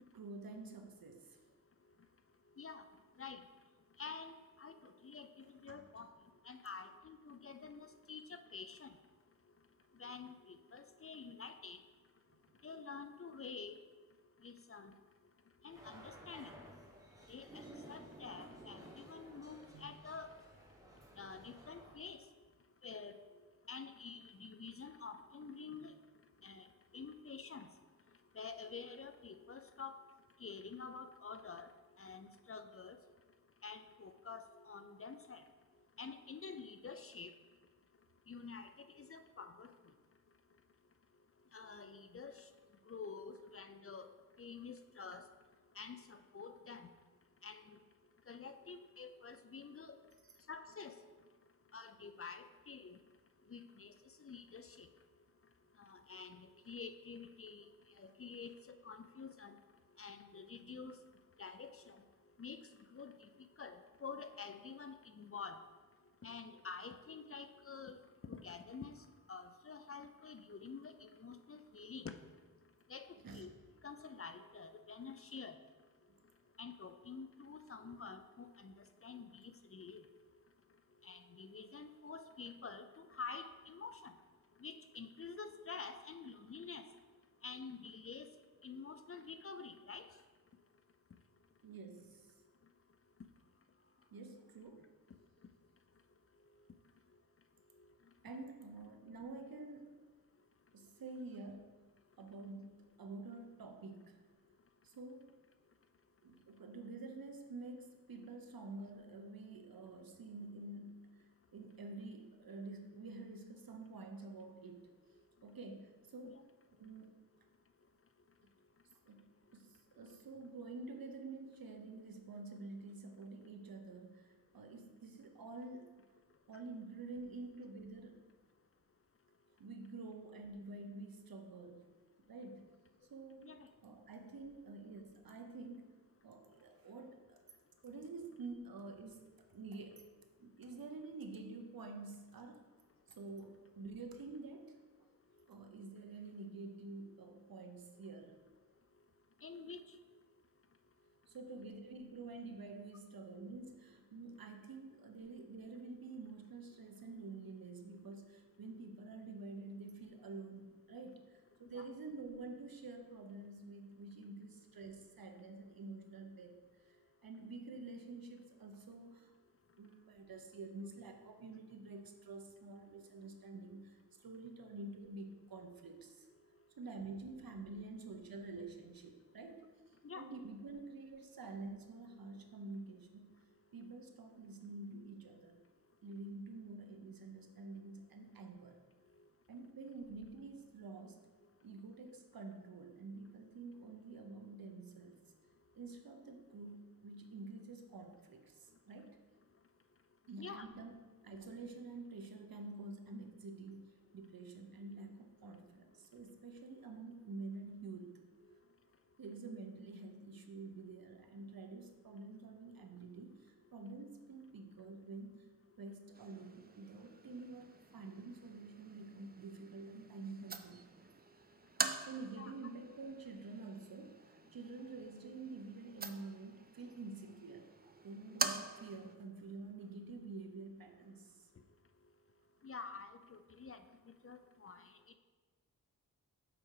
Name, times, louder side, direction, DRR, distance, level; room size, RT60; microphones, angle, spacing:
voice 1, 0.0-1.4 5.7-5.8 19.7-19.9 73.2-73.5 91.6-92.3 94.1-94.9 98.2-100.0 100.7-101.7 102.2-104.2 104.8-105.2 106.2-111.1 111.5-114.8 115.4-116.4 116.8-117.1 119.1-119.3 119.5-125.9 126.5-128.2 129.6-131.8 132.3-132.7 133.1-133.5 133.8-135.9 136.2-137.4 137.8-140.1 140.4-142.6 143.1-144.7 145.0-145.1 145.5-148.3 151.3-161.4 161.7-167.0 167.2-169.3 169.8-176.3 176.8-179.6 180.2-183.4 183.7-185.6 186.0-188.8 189.5-191.3 191.6-195.2 195.7-199.2 200.3-200.9 201.2-208.2 209.2-215.5 215.8-217.7 217.9-220.9 222.0-227.7 228.0-231.5, right 3 dB, 65° right, 6 dB, 0.9 m, -49 dB
voice 2, 4.0-6.1 6.4-8.9 10.0-11.8 12.6-13.7 14.4-14.9 15.6-16.5 17.3-17.6 17.9-20.3 21.2-22.2 22.8-23.1 23.7-25.9 26.4-26.7 26.9-27.7 28.3-30.0 30.4-31.7 32.0-33.0 33.6-35.4 36.0-37.3 38.3-38.7 39.0-39.7 41.5-42.4 42.9-44.1 44.4-45.3 45.8-46.9 47.4-47.8 48.3-50.0 50.5-50.9 51.7-53.0 53.5-53.9 54.2-54.9 55.8-57.6 58.0-59.6 60.0-61.0 61.4-62.0 62.4-62.6 62.9-63.3 63.6-65.6 66.2-69.0 69.3-72.1 72.9-73.1 73.3-73.5 73.8-75.6 76.6-78.7 79.0-80.0 81.0-84.1 84.6-86.9 87.4-88.3 88.6-90.1 116.2-116.4 133.4-133.7 149.4-149.8 161.7-161.9 180.0-180.3 200.4-200.6 222.4-222.5 232.6-233.8 234.1-234.9, left 5 dB, 35° left, 9 dB, 0.5 m, -49 dB
sound 1, 15.7-21.9, right 1 dB, 10° right, 1.5 m, -55 dB
Subway ticket machine coin slot opens and cancels, 216.1-229.1, right 4 dB, 25° right, 0.4 m, -45 dB
6.9 x 4.8 x 4.9 m, 1.4 s
cardioid pair, 60°, 37 cm